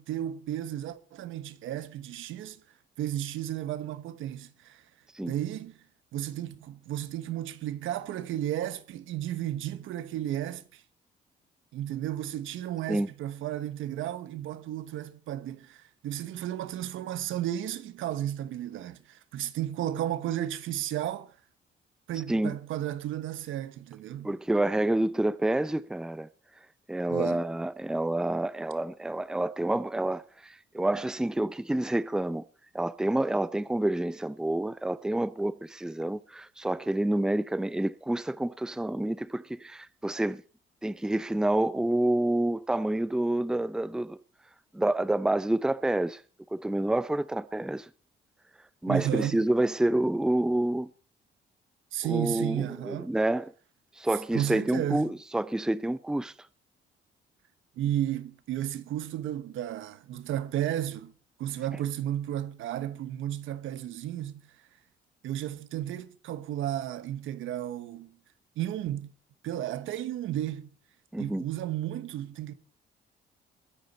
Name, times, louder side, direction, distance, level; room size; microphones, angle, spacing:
voice 1, 0.0-2.6 3.0-4.8 5.2-5.8 6.1-10.8 11.7-21.3 22.1-24.3 27.1-27.4 48.9-49.4 51.9-53.1 54.3-55.1 57.8-61.1 61.4-64.6 65.2-68.2 68.6-69.1 69.4-70.7 71.2-72.5, right 12 dB, 85° right, 1.2 m, -33 dB
voice 2, 24.2-26.3 26.9-32.4 32.7-40.4 40.8-44.2 44.7-46.2 46.5-47.9 48.8-50.9 52.0-53.5 54.0-56.3 71.1-71.4, right 1 dB, 5° right, 0.6 m, -28 dB
21.5 x 11.0 x 4.2 m
cardioid pair, 90°, 20 cm